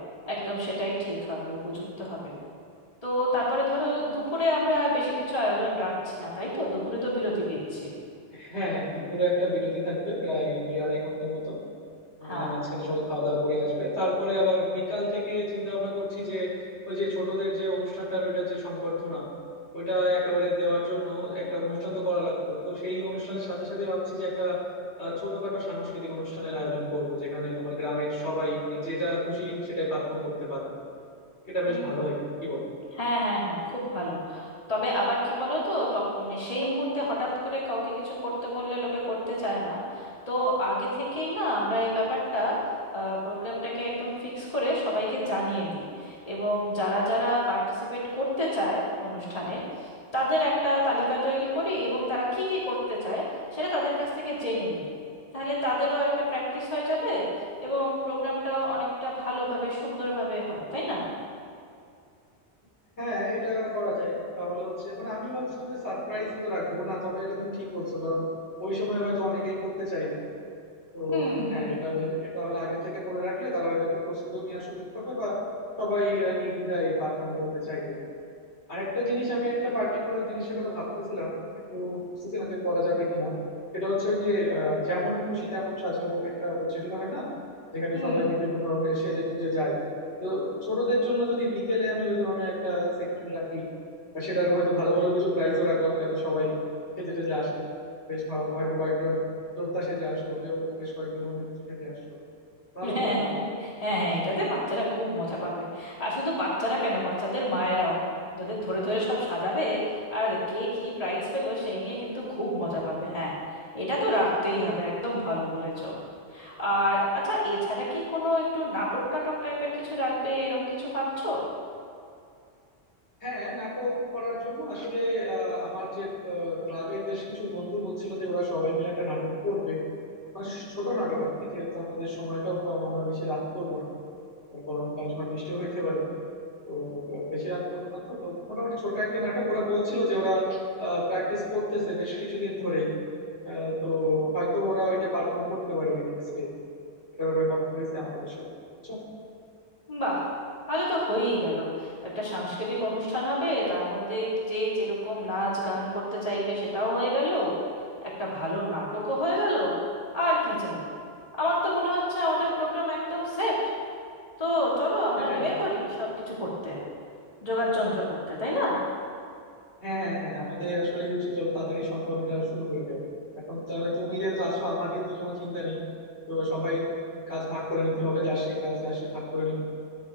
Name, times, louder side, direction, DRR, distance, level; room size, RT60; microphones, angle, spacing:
voice 1, 0.3-2.3 3.0-7.9 12.2-12.5 31.7-32.0 33.0-53.2 53.5-54.9 55.3-57.3 57.6-61.0 71.1-71.9 87.9-88.2 102.8-108.0 108.3-113.3 113.7-115.9 116.3-121.4 149.9-150.2 150.7-157.5 158.2-159.7 160.1-160.8 161.4-163.6 164.4-166.8 167.4-168.8, equal, 35° left, -6 dB, 2.4 m, -28 dB
voice 2, 8.3-11.6 12.2-19.2 19.7-24.6 25.0-30.6 31.5-32.7 63.0-68.2 68.6-70.2 70.9-75.4 75.8-78.0 78.7-81.4 81.7-83.3 83.7-87.3 87.7-89.8 90.2-93.6 94.1-96.5 97.0-97.6 98.1-99.2 99.6-101.9 102.7-103.3 123.2-129.8 130.3-133.9 134.5-136.0 136.6-140.5 140.8-142.9 143.4-146.5 147.2-148.3 148.9-149.0 165.2-165.5 169.8-173.0 173.5-175.8 176.3-176.9 177.1-179.6, left 1 dB, 85° left, -7 dB, 4.0 m, -29 dB
13.0 x 9.9 x 4.8 m, 2.3 s
omnidirectional pair, 1.1 m